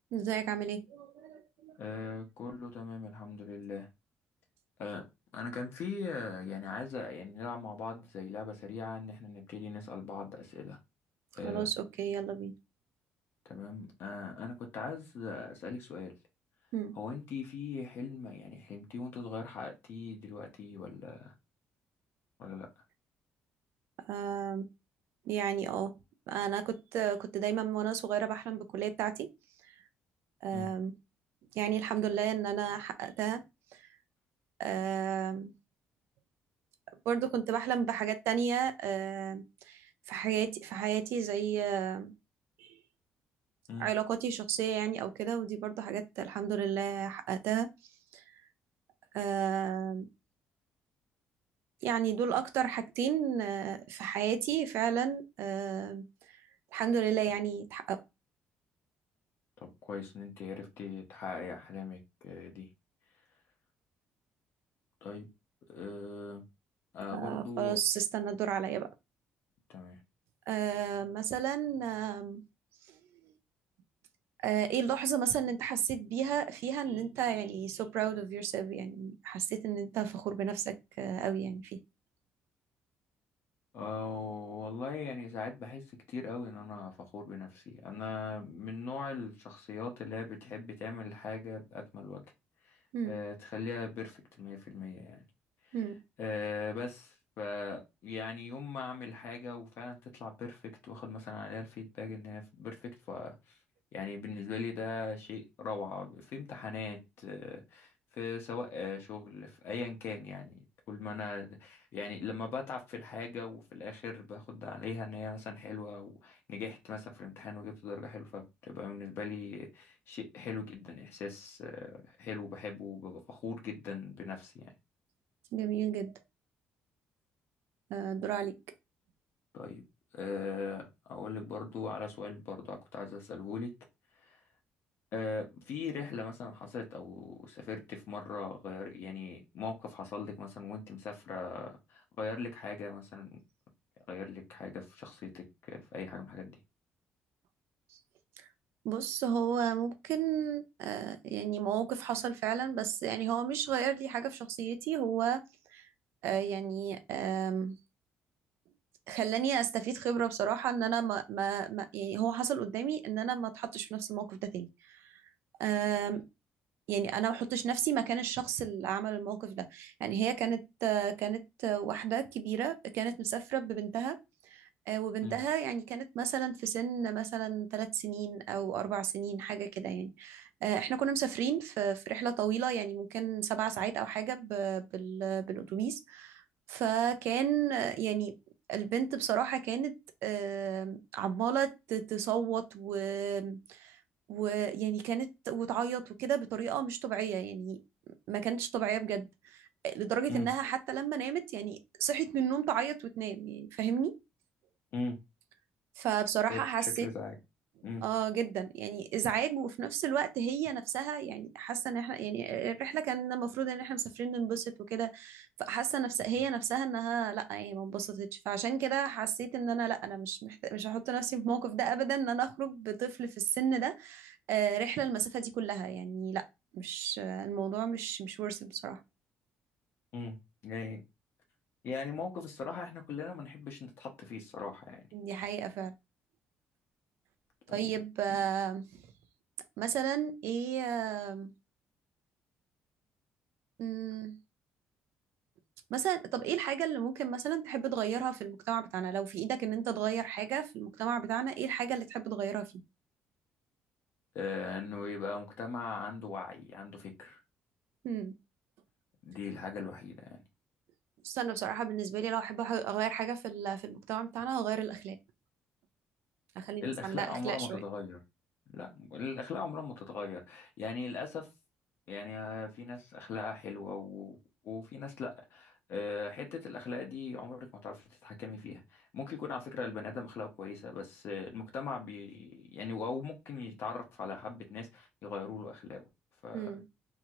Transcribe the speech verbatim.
ازيك عامل ايه؟ آه كله تمام الحمد لله. آه أنا كان في آه يعني عايز يعني نلعب مع بعض زي لعبة سريعة إن إحنا نبتدي نسأل بعض أسئلة. آه خلاص اوكي يلا بينا. تمام. آه أنا كنت عايز أسألك سؤال. هم. هو أنتي في حلم يعني حلمتيه وأنت صغير حققتيه دلوقتي ولا ولا لأ؟ آم، يعني اه انا كنت كنت دايما وانا صغيره بحلم بالكليه بتاعتي. مم. آم، يعني الحمد لله ان انا حققتها. آم، برضو كنت بحلم بحاجات تانية. آم، في حياتي في حياتي زي آم، مم. علاقاتي الشخصيه يعني او كده، ودي برضو حاجات الحمد لله حققتها. آم، يعني دول اكتر حاجتين آه، في حياتي فعلا. آم، الحمد لله يعني اتحققوا. طب كويس إن أنتي عرفتي تحققي أحلامك آه، دي. طيب. آه آه آه برضو. خلاص استنى الدور عليا بقى. تمام. آه مثلا آه آه ايه اللحظة مثلا اللي انت حسيت بيها فيها ان انت يعني so proud of yourself، يعني حسيت ان انت فخور بنفسك آه قوي يعني فيه. أه والله يعني ساعات بحس كتير قوي ان انا فخور بنفسي. انا من نوع الشخصيات اللي هي بتحب تعمل الحاجة بأكمل وجه. مم. أه تخليها بيرفكت مية في المية يعني. مم. أه بس ف يعني يوم ما اعمل حاجة وفعلا تطلع بيرفكت واخد مثلا عليها الفيدباك ان هي بيرفكت، ف يعني بالنسبة لي ده شيء روعة في امتحانات. أه في سواء آه، شغل في ايا كان يعني طول ما انا يعني لما بتعب في الحاجة وفي الآخر باخد عليها إن هي مثلا حلوة ونجحت مثلا في الامتحان وجبت درجة حلوة، فبتبقى بالنسبة لي شيء حلو جدا، إحساس آه، حلو بحبه وببقى فخور جدا بنفسي يعني. جميل جدا. آه الدور عليك. طيب. آه، أقول لك برضو على سؤال برضو كنت عايز أسأله لك. آه، في رحلة مثلا حصلت أو سافرت في مرة غير يعني موقف حصل لك مثلا وأنت مسافرة غير لك حاجة مثلا، غير لك حاجة في شخصيتك في أي حاجة من الحاجات دي؟ بص هو ممكن آه يعني مواقف حصل فعلا، بس يعني هو مش غير لي حاجة في شخصيتي. هو آه يعني آم، خلاني استفيد خبرة بصراحة، ان انا ما, ما, ما يعني هو حصل قدامي ان انا ما اتحطش في نفس الموقف ده تاني. آم، يعني انا ما احطش نفسي مكان الشخص اللي عمل الموقف ده. يعني هي كانت آه، كانت آه، واحدة كبيرة كانت مسافرة ببنتها. آه، مم. وبنتها يعني كانت مثلا في سن مثلا ثلاث سنين او اربع سنين حاجة كده يعني. آه، احنا كنا مسافرين في في رحلة طويلة، يعني ممكن سبع ساعات او حاجة ب- بال- بالاتوبيس. فكان آه، يعني البنت بصراحة كانت آه، عمالة ت- تصوت و ويعني كانت وتعيط وكده بطريقة مش طبيعية، يعني ما كانتش طبيعية بجد. لدرجة مم. انها حتى لما نامت يعني صحيت من النوم تعيط وتنام، يعني فاهمني. مم. فبصراحة كانت شكل حسيت ازعاج. مم. اه جدا يعني ازعاج، وفي نفس الوقت هي نفسها يعني حاسه ان احنا يعني الرحله كان المفروض ان احنا مسافرين ننبسط وكده. فحاسه نفسها هي نفسها انها لا يعني ما انبسطتش، فعشان كده حسيت ان انا لا انا مش محت... مش هحط نفسي في الموقف ده ابدا، ان انا اخرج بطفل في السن ده آه رحله المسافه دي كلها، يعني لا مش آه الموضوع مش مش ورث بصراحه. مم. يعني يعني موقف الصراحة احنا كلنا ما نحبش نتحط فيه الصراحة يعني. دي حقيقه فعلا. طيب. طيب آه مثلا ايه آه مم، مثلا طب ايه الحاجة اللي ممكن مثلا تحب تغيرها في المجتمع بتاعنا؟ لو في ايدك ان انت تغير حاجة في المجتمع بتاعنا، ايه الحاجة اللي تحب تغيرها فيه؟ آه انه يبقى مجتمع عنده وعي عنده فكر. امم دي الحاجة الوحيدة يعني. بس انا بصراحة بالنسبة لي لو احب أح- اغير حاجة في ال- في المجتمع بتاعنا هغير الاخلاق. اخلي الناس عندها الأخلاق اخلاق عمرها ما شوية. تتغير. لا، الأخلاق عمرها ما تتغير يعني للأسف. يعني آه، في ناس أخلاقها حلوة و... وفي ناس لا. آه، حتة الأخلاق دي عمرك ما تعرفي تتحكمي فيها. ممكن يكون على فكرة البني آدم أخلاقه كويسة بس آه، المجتمع بي يعني أو ممكن يتعرف على حبة ناس يغيروا له أخلاقه. امم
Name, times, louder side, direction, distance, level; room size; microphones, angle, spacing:
voice 1, 0.1-1.8 11.4-12.5 16.7-17.0 24.1-24.7 25.3-25.9 26.3-29.3 29.7-29.8 30.4-30.9 31.5-33.4 33.7-33.8 34.6-35.5 37.1-42.1 42.6-42.8 43.8-47.7 48.1-48.2 49.1-50.1 51.8-56.1 56.7-58.0 67.1-68.9 70.5-72.4 72.9-73.0 73.2-73.3 74.4-81.8 92.9-93.2 95.7-96.0 125.5-126.1 127.9-128.6 147.9-148.0 148.8-155.4 155.7-155.9 156.2-157.8 159.1-165.2 165.6-166.3 166.9-174.2 174.4-186.4 186.7-188.4 188.7-194.0 194.3-197.8 198.3-204.2 206.0-207.1 208.0-226.5 226.7-229.0 235.1-235.9 237.7-239.0 239.8-241.5 243.8-244.4 245.9-252.7 258.0-258.4 261.2-265.2 266.6-267.8 286.5-286.8, right 9 dB, 80° right, 0.5 m, -33 dB
voice 2, 1.8-3.9 4.8-5.0 5.3-10.8 11.3-11.7 13.4-16.1 16.9-21.3 22.4-22.7 30.5-30.7 43.7-43.9 59.6-62.7 65.0-65.3 65.7-66.4 66.9-67.8 69.7-70.0 83.7-92.2 92.6-92.8 93.0-95.2 96.2-103.3 103.9-110.6 110.9-124.7 129.5-129.8 130.1-133.7 134.2-134.4 135.1-143.3 144.1-146.6 175.2-175.4 200.3-200.5 204.9-205.2 206.5-206.6 207.0-207.3 207.8-208.0 230.1-230.4 230.6-231.0 231.8-235.0 237.7-237.9 254.3-257.4 259.3-260.4 266.8-268.2 268.7-271.5 272.1-274.4 274.6-286.0 286.4-286.7, left 4 dB, 65° left, 0.9 m, -40 dB
2.9 x 2.8 x 2.5 m
cardioid pair, 85°, 4 cm